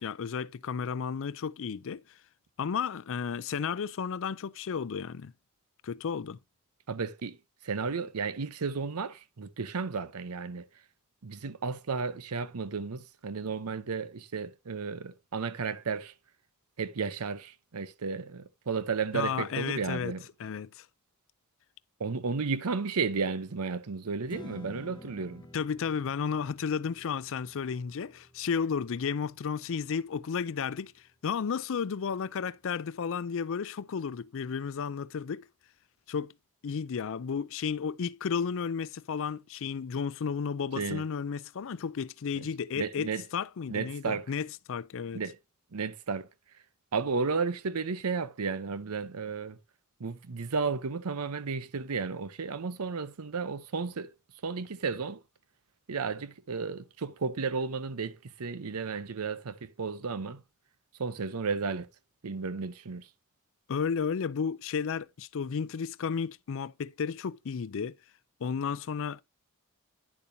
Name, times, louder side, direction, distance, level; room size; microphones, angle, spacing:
voice 1, 0.0-2.0 2.6-5.3 5.8-6.4 19.1-20.1 20.4-20.9 25.5-30.9 31.2-35.5 36.1-36.3 36.6-45.2 63.7-68.0 68.4-69.2, left 6 dB, 60° left, 0.4 m, -33 dB
voice 2, 6.9-7.4 7.6-10.6 11.2-16.1 16.8-20.2 22.0-25.4 40.8-41.0 42.4-42.5 42.7-43.2 43.7-44.3 45.1-45.4 45.7-46.3 46.9-49.6 50.0-54.1 54.4-55.2 55.9-60.4 61.0-61.9 62.2-63.1, right 5 dB, 80° right, 0.7 m, -33 dB
Strum, 24.3-30.6, left 1 dB, 20° left, 1.1 m, -51 dB
10.0 x 6.9 x 2.7 m
head